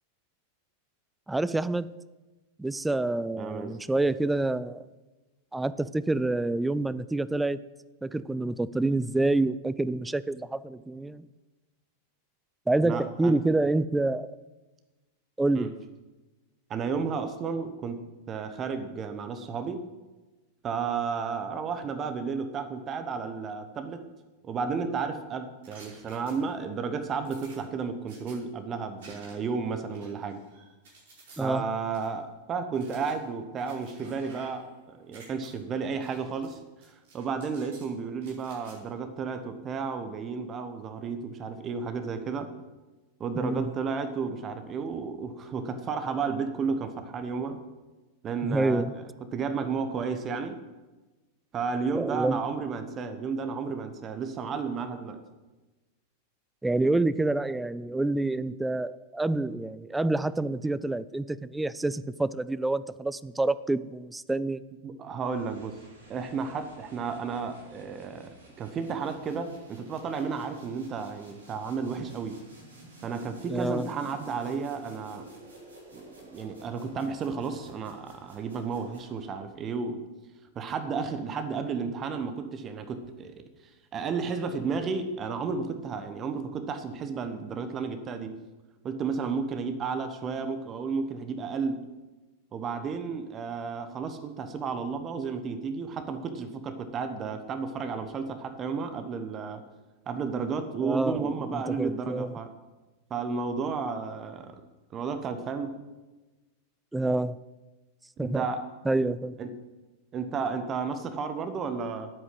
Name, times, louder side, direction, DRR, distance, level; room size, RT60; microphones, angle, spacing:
voice 1, 1.3-1.9 2.6-4.8 5.5-7.6 8.0-11.3 12.7-14.3 15.4-15.7 31.4-31.7 43.3-43.7 48.4-48.9 51.9-52.4 56.6-64.6 73.5-73.9 100.8-102.4 106.9-107.4 108.2-108.5 108.9-109.4, right 2 dB, 5° right, 16 dB, 0.4 m, -27 dB
voice 2, 3.4-3.8 12.8-13.3 15.5-15.7 16.7-18.0 18.3-19.8 20.6-24.0 24.4-30.4 31.4-42.5 43.2-47.6 48.2-49.0 49.3-50.6 51.5-55.2 64.8-65.8 66.1-68.3 68.6-72.4 73.0-75.3 75.9-76.0 76.3-80.0 80.5-83.3 83.9-88.3 88.8-91.8 92.5-99.6 100.1-102.5 103.1-104.6 104.9-105.7 108.2-108.6 109.4-109.5 110.1-112.1, right 5 dB, 25° right, 9 dB, 1.1 m, -32 dB
sound 1, 25.6-26.7 27.2-28.3 29.0-29.5 29.9-31.4 31.9-32.1 32.7-34.7 35.0-35.5 36.0-36.5 36.8-37.9 38.2-38.7, right 3 dB, 55° right, 4.9 m, -53 dB
sound 2, 65.2-79.5, right 2 dB, 75° right, 3.3 m, -51 dB
9.5 x 8.2 x 7.6 m, 1.2 s
figure-of-eight pair, 90°, 0 cm